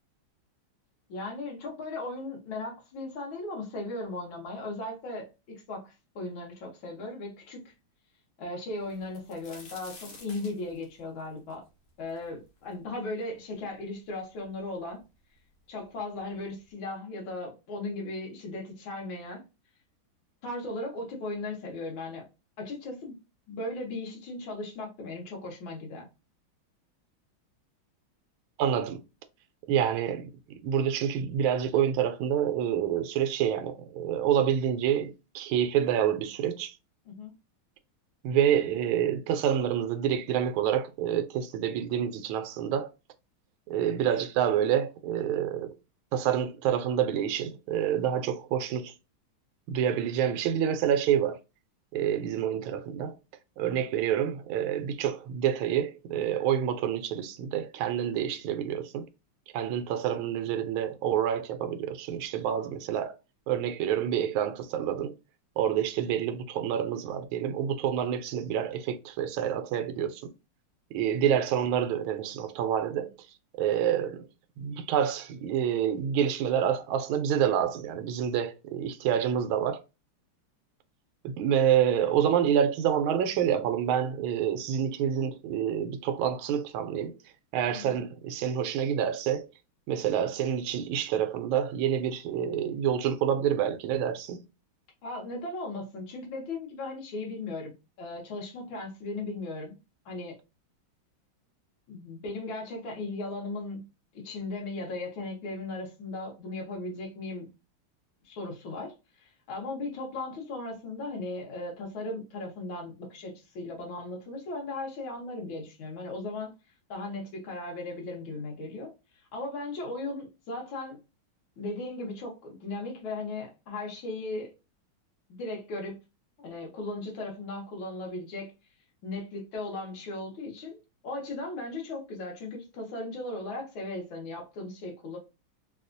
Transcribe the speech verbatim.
Yani çok böyle oyun meraklısı bir insan değilim ama seviyorum oynamayı. Özellikle Xbox oyunlarını çok seviyorum ve küçük e, şey oyunlarını seviyorum. Daha çok indie diye geçiyor galiba. E, hani daha böyle şeker illüstrasyonları olan, çok fazla hani böyle silah ya da onun gibi şiddet içermeyen tarz olarak o tip oyunları seviyorum. Yani açıkçası böyle bir iş için çalışmak da benim çok hoşuma gider. Anladım. Yani burada çünkü birazcık oyun tarafında e, süreç şey yani e, olabildiğince keyfe dayalı bir süreç Hı hı. ve e, tasarımlarımızı direkt dinamik olarak e, test edebildiğimiz için aslında e, birazcık daha böyle e, tasarım tarafında bile işin e, daha çok hoşnut duyabileceğim bir şey. Bir de mesela şey var e, bizim oyun tarafında. Örnek veriyorum. e, birçok detayı e, oyun motorunun içerisinde kendin değiştirebiliyorsun. Kendin tasarımının üzerinde override yapabiliyorsun. İşte bazı mesela örnek veriyorum bir ekran tasarladın. Orada işte belli butonlarımız var diyelim. O butonların hepsini birer efekt vesaire atayabiliyorsun. E, dilersen onları da öğrenirsin orta vadede. E, bu tarz e, gelişmeler as- aslında bize de lazım yani. Bizim de e, ihtiyacımız da var. Ve o zaman ileriki zamanlarda şöyle yapalım. Ben e, sizin ikinizin e, bir toplantısını planlayayım. Eğer sen senin hoşuna giderse mesela senin için iş tarafında yeni bir e, yolculuk olabilir belki ne dersin? Aa, neden olmasın? Çünkü dediğim gibi hani şeyi bilmiyorum. Ee, çalışma prensibini bilmiyorum. Hani benim gerçekten ilgi alanımın içinde mi ya da yeteneklerimin arasında bunu yapabilecek miyim sorusu var. Ama bir toplantı sonrasında hani e, tasarım tarafından bakış açısıyla bana anlatılırsa ben de her şeyi anlarım diye düşünüyorum. Hani o zaman daha net bir karar verebilirim gibime geliyor. Ama bence oyun zaten dediğim gibi çok dinamik ve hani her şeyi direkt görüp hani kullanıcı tarafından kullanılabilecek netlikte olan bir şey olduğu için o açıdan bence çok güzel. Çünkü biz tasarımcılar olarak severiz hani yaptığımız şeyi kullan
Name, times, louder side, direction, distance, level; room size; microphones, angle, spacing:
voice 1, 1.1-7.7 8.4-11.6 12.0-15.0 15.7-19.4 20.4-22.2 22.6-23.2 23.5-26.1 37.1-37.3 87.7-88.0 95.0-99.8 100.1-100.4 101.9-103.9 104.1-107.5 108.3-116.5 116.9-118.9 119.3-121.0 121.6-124.5 125.3-126.0 126.4-128.5 129.0-130.8 131.0-135.2, left 2 dB, 65° left, 1.9 m, -37 dB
sound 1, 8.9-12.7 13.2-13.3 14.1-14.2 14.4-15.1 16.0-16.1 16.5-16.7, left 3 dB, 85° left, 2.0 m, -50 dB
voice 2, 28.6-29.0 29.7-30.3 30.6-36.8 38.2-42.9 43.7-45.7 46.1-48.9 49.7-51.4 51.9-53.2 53.6-59.1 59.5-63.2 63.5-65.1 65.6-70.3 70.9-73.1 73.6-74.3 74.6-79.8 81.2-87.2 87.5-89.5 89.9-94.4, right 9 dB, 80° right, 1.4 m, -27 dB
4.1 x 2.3 x 2.5 m
omnidirectional pair, 2.3 m